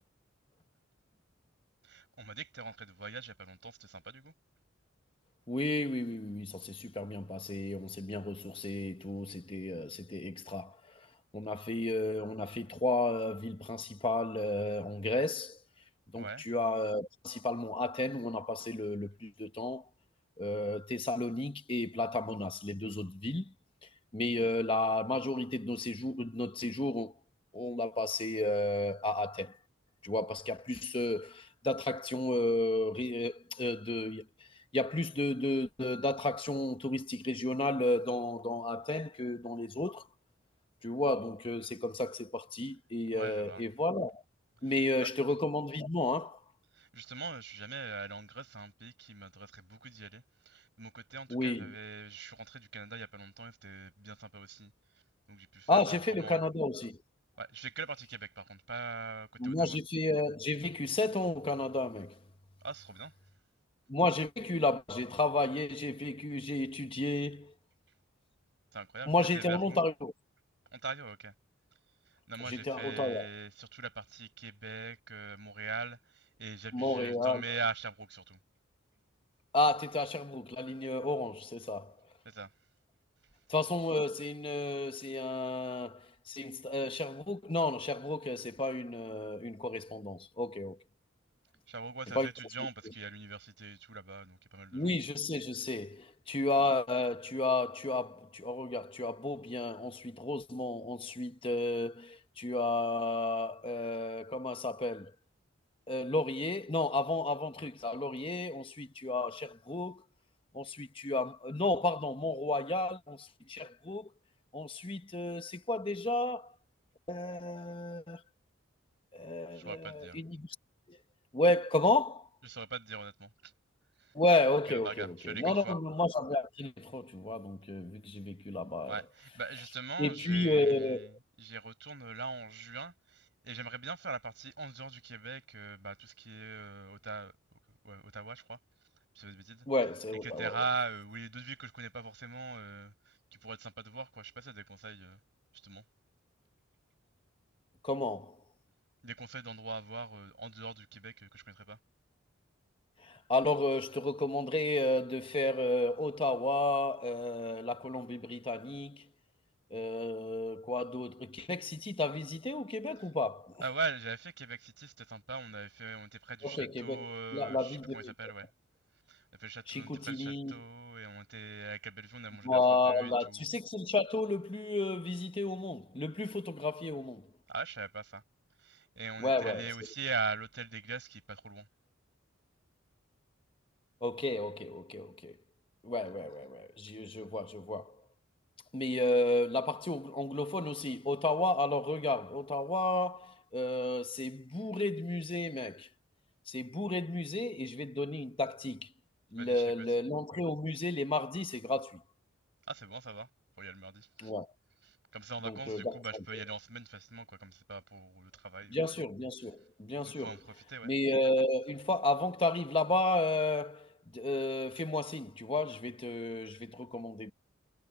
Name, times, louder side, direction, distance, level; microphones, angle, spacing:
voice 1, 1.8-4.3 16.1-16.4 43.1-43.6 44.6-45.1 46.7-54.7 55.3-56.4 57.4-59.8 62.6-63.1 68.7-69.8 70.7-71.3 72.3-78.4 82.2-82.5 91.7-94.9 119.5-120.2 122.4-123.5 124.0-124.1 124.7-125.7 128.9-137.3 137.8-138.6 139.1-139.7 140.2-145.2 145.5-145.8 149.0-151.8 163.6-168.5 169.1-173.5 177.5-178.2 178.6-181.7 199.4-199.9 202.7-203.3 203.6-204.3 205.1-208.8 210.0-210.9, right 4 dB, 60° right, 6.6 m, -42 dB
voice 2, 5.5-11.0 11.3-15.6 16.1-19.8 20.4-23.5 24.1-27.1 27.5-29.6 30.0-34.2 34.7-40.0 40.8-44.2 44.6-46.4 51.3-51.7 55.7-57.0 59.4-62.1 63.9-67.5 69.1-70.1 72.5-73.3 76.7-77.4 79.5-81.9 83.5-90.8 92.1-92.3 94.7-105.1 105.9-110.0 110.5-114.1 114.5-116.5 117.1-118.2 119.1-120.5 120.9-121.0 121.3-122.3 124.1-129.0 130.0-131.1 139.7-140.6 147.8-148.4 153.0-159.0 159.7-163.5 166.4-167.1 167.3-168.1 169.7-170.5 172.4-177.2 179.2-179.7 184.0-185.3 185.8-188.0 188.7-195.9 196.5-198.9 199.3-202.0 204.2-204.5 205.5-206.0 208.7-210.3 210.8-217.3, left 2 dB, 25° left, 1.0 m, -32 dB
head